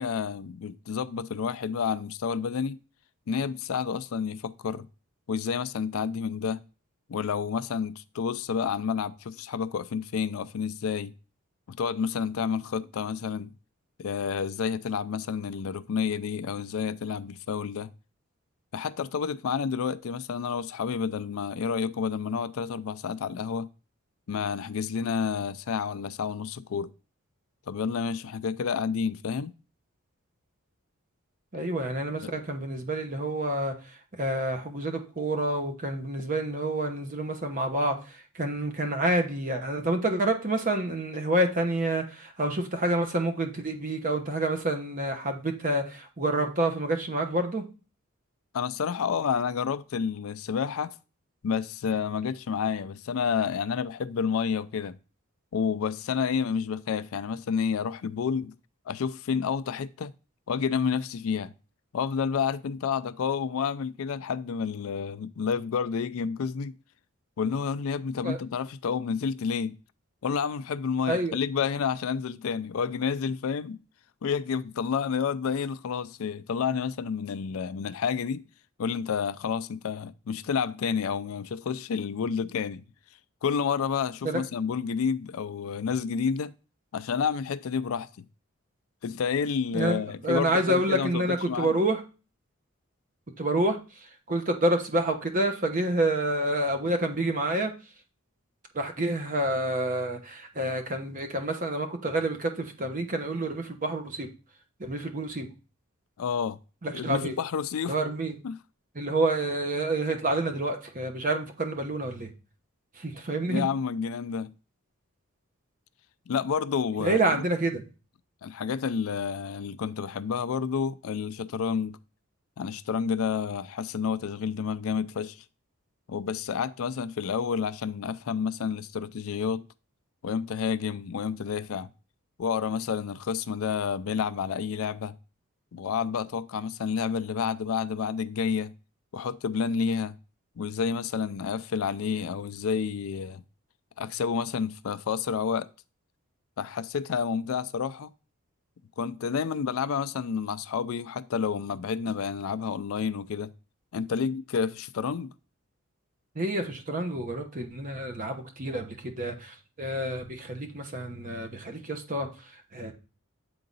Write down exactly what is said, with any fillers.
بتظبط الواحد بقى على المستوى البدني، إن هي بتساعده أصلا يفكر وإزاي مثلا تعدي من ده. ولو مثلا تبص بقى على الملعب تشوف أصحابك واقفين فين واقفين إزاي، وتقعد مثلا تعمل خطة مثلا، آه، إزاي هتلعب مثلا الركنية دي أو إزاي هتلعب بالفاول ده. فحتى ارتبطت معانا دلوقتي، مثلا أنا وأصحابي بدل ما إيه رأيكم بدل ما نقعد تلات أربع ساعات على القهوة، ما نحجز لنا ساعة ولا ساعة ونص كورة؟ طب يلا ماشي، احنا كده كده قاعدين فاهم. ايوه، يعني انا مثلا كان بالنسبه لي اللي هو آه، حجوزات الكوره، وكان بالنسبه لي ان هو ننزلوا مثلا مع بعض، كان كان عادي يعني. طب انت جربت مثلا هوايه تانية، او شفت حاجه مثلا ممكن تليق بيك، او انت حاجه مثلا حبيتها وجربتها فما جاتش معاك برضو؟ انا الصراحه اه انا جربت السباحه، بس آه، ما جاتش معايا. بس انا يعني انا بحب الميه وكده، وبس انا ايه مش بخاف يعني. مثلا ايه اروح البول، اشوف فين اوطى حته واجي انمي نفسي فيها، وافضل بقى عارف انت اقعد اقاوم واعمل كده لحد ما ال- اللايف جارد يجي ينقذني. واللي هو يقول لي يا ابني طب انت ما بتعرفش تعوم نزلت ليه؟ اقول له يا عم أنا بحب الميه، ايوه. خليك بقى هنا عشان انزل تاني، واجي نازل فاهم. ويجي مطلعني يقعد بقى ايه خلاص يطلعني مثلا من ال... من الحاجه دي، يقول لي انت خلاص انت مش هتلعب تاني او مش هتخش البول ده تاني. كل مره بقى اشوف مثلا بول جديد او ناس جديده عشان اعمل الحته دي براحتي. انت ايه ال... في انا برضه عايز حاجه اقول كده لك ما ان انا ظبطتش كنت معاك؟ بروح كنت بروح كنت اتدرب سباحه وكده، فجه آه، ابويا كان بيجي معايا. راح جه آه، آه، كان كان مثلا لما كنت غالب الكابتن في التمرين كان يقول له ارميه في البحر وسيبه، ارميه في البول وسيبه، اه، مالكش ارمي دعوه في بيه. البحر اللي هو وسيبه. ارميه، اللي هو آه، هيطلع لنا دلوقتي، آه، مش عارف مفكرني بالونه ولا ايه. انت ايه يا فاهمني. عم الجنان ده؟ لا برضه العيله عندنا كده. الحاجات ال- اللي كنت بحبها برضو الشطرنج. يعني الشطرنج ده حاسس ان هو تشغيل دماغ جامد فشخ. وبس قعدت مثلا في الاول عشان افهم مثلا الاستراتيجيات، وامتى هاجم وامتى دافع، واقرا مثلا الخصم ده بيلعب على اي لعبة، واقعد بقى اتوقع مثلا اللعبة اللي بعد بعد بعد الجاية، واحط بلان ليها، وازاي مثلا اقفل عليه او ازاي اكسبه مثلا في في اسرع وقت. فحسيتها ممتعة صراحة. كنت دايما بلعبها مثلا مع اصحابي، وحتى لو ما بعدنا بقى نلعبها اونلاين وكده. انت ليك في الشطرنج؟ هي في الشطرنج، وجربت ان انا العبه كتير قبل كده. آه، بيخليك مثلا، آه، بيخليك يا اسطى، آه،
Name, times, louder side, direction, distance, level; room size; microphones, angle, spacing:
voice 1, 0.0-2.8 3.3-4.9 5.3-6.6 7.1-11.1 11.7-13.5 14.0-17.9 18.7-23.7 24.3-26.9 27.7-29.5 32.2-32.3 42.4-42.5 48.5-50.9 51.4-54.9 55.5-58.5 58.9-60.1 60.5-61.5 61.9-66.7 67.4-69.8 70.2-73.8 74.2-78.4 78.8-82.8 83.4-86.5 86.9-88.1 89.0-91.7 106.2-106.6 106.9-108.0 108.4-108.6 113.5-114.5 116.3-117.2 118.4-122.0 122.6-125.4 126.1-129.7 130.2-131.9 132.4-135.2 135.7-138.7 139.1-140.2 140.6-143.4 144.0-145.7 146.6-148.1 149.0-153.5 153.9-155.3, left 6 dB, 75° left, 0.4 m, -29 dB
voice 2, 31.5-47.7 68.2-68.4 71.1-71.4 84.2-84.4 89.7-92.0 93.4-97.7 98.7-104.3 104.8-105.5 106.8-107.4 107.9-108.4 108.9-112.3 113.0-113.7 117.0-117.8 156.3-162.9, right 1 dB, 40° right, 1.0 m, -28 dB
8.5 x 3.9 x 3.9 m
head